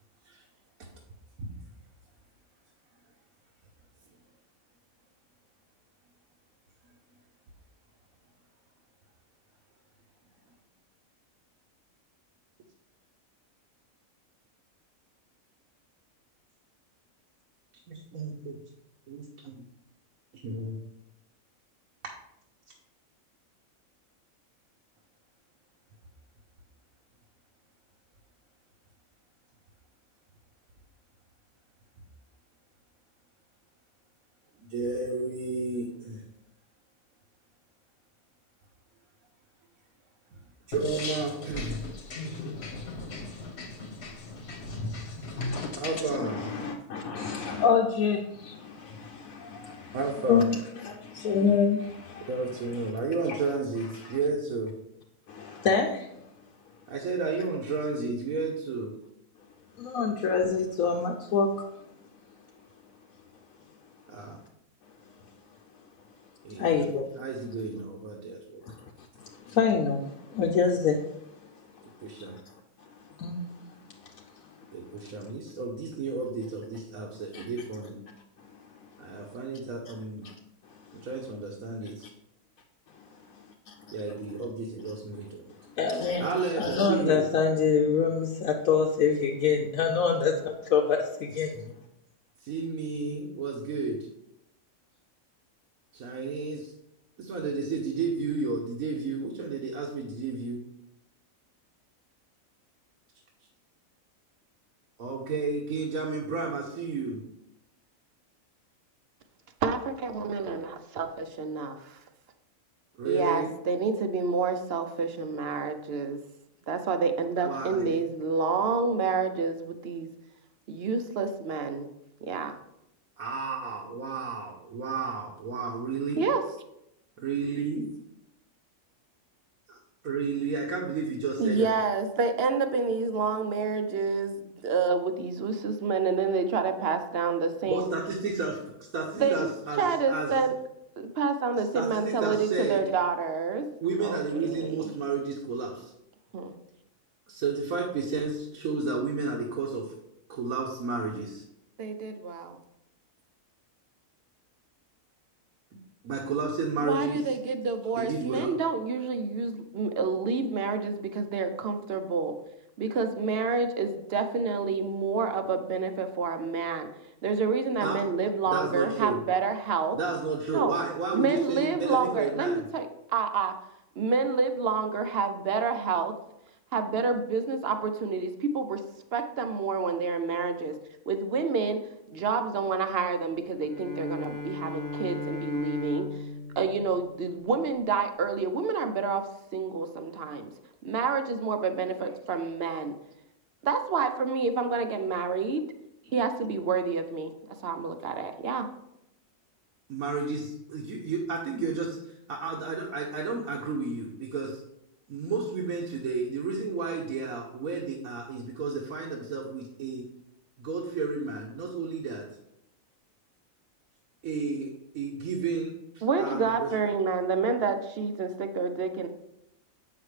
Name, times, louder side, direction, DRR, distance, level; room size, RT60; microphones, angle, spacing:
voice 1, 17.9-18.6 19.1-19.6 20.4-20.8 34.6-36.2 40.7-41.8 45.8-46.5 49.9-50.5 52.3-54.7 56.9-58.9 64.1-64.4 66.4-66.8 67.2-68.6 72.0-72.4 74.7-78.0 79.0-80.2 80.9-82.1 83.9-85.5 86.2-87.3 91.5-91.7 92.4-94.1 95.9-96.7 97.2-100.6 105.0-107.2 113.0-113.5 117.4-118.0 123.2-126.3 127.2-127.9 129.7-129.8 130.0-131.7 137.7-139.8 140.1-140.3 141.7-142.8 143.8-145.9 147.3-149.9 150.3-151.4 155.7-157.2 157.9-158.5 167.8-168.0 168.5-169.2 169.9-172.7 199.9-204.6 205.1-210.0 210.6-212.3 214.2-216.7, right 4 dB, 80° right, -1 dB, 1.3 m, -32 dB
sound 1, 40.7-46.2, left 2 dB, 55° left, 1.1 m, -37 dB
voice 2, 46.1-50.0 50.3-50.4 50.8-52.3 54.0-54.2 55.3-56.1 59.8-61.5 66.6-67.1 68.7-68.8 69.5-71.0 72.2-72.3 73.2-73.4 77.3-77.4 80.2-80.3 83.7-83.8 85.8-86.3 86.6-91.5, left 6 dB, 85° left, 1 dB, 1.1 m, -26 dB
voice 3, 109.6-112.0 113.0-116.2 116.7-120.1 120.7-121.9 122.3-122.6 126.2-126.4 131.4-137.9 139.2-139.5 139.8-140.5 141.0-143.7 144.0-144.9 146.3-146.5 151.8-152.6 156.8-162.3 162.8-166.9 167.2-170.0 170.5-170.8 171.1-173.5 174.0-176.1 176.7-178.8 179.1-180.7 181.1-181.8 182.1-186.2 186.6-189.2 189.5-190.5 190.8-192.9 193.6-195.7 196.1-197.3 197.6-198.7 216.0-219.1, right 5 dB, 55° right, 8 dB, 0.7 m, -28 dB
Bowed string instrument, 183.6-187.7, left 2 dB, 20° left, 0.6 m, -37 dB
7.6 x 5.8 x 3.2 m, 0.81 s
omnidirectional pair, 1.4 m